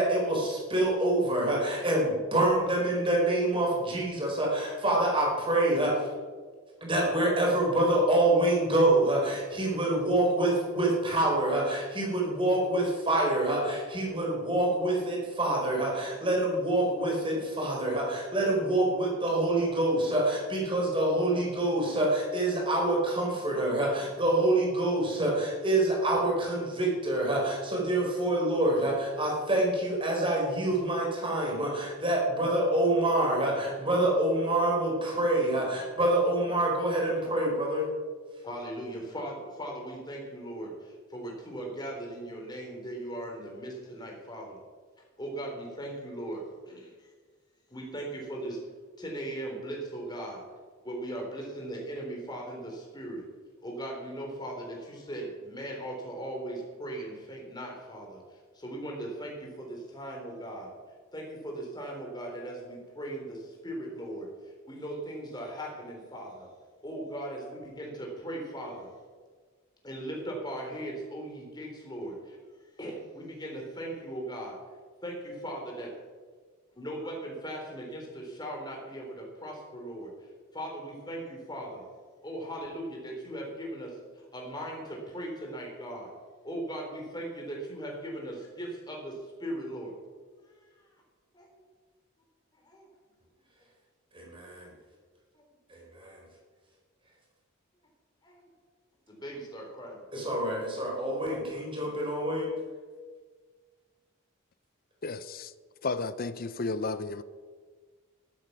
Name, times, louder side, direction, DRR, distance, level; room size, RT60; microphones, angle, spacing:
voice 1, 0.0-6.0 6.8-37.9 94.1-94.7 95.7-96.2 100.1-102.5, right 1 dB, 25° right, -2 dB, 4.3 m, -26 dB
voice 2, 38.4-44.6 45.2-47.1 47.7-48.6 49.0-50.4 50.8-53.2 53.6-60.7 61.1-64.3 64.7-66.5 66.8-68.9 69.8-72.4 72.8-74.6 75.0-75.9 76.7-81.9 82.2-86.1 86.4-89.9 90.6-90.9 91.3-91.5 92.6-92.9 95.3-95.5 98.2-98.5 99.1-100.0, right 1 dB, 20° left, -1 dB, 3.7 m, -39 dB
voice 3, 105.0-105.5 105.8-107.2, left 3 dB, 45° left, 14 dB, 0.6 m, -33 dB
13.5 x 12.0 x 6.0 m, 1.5 s
head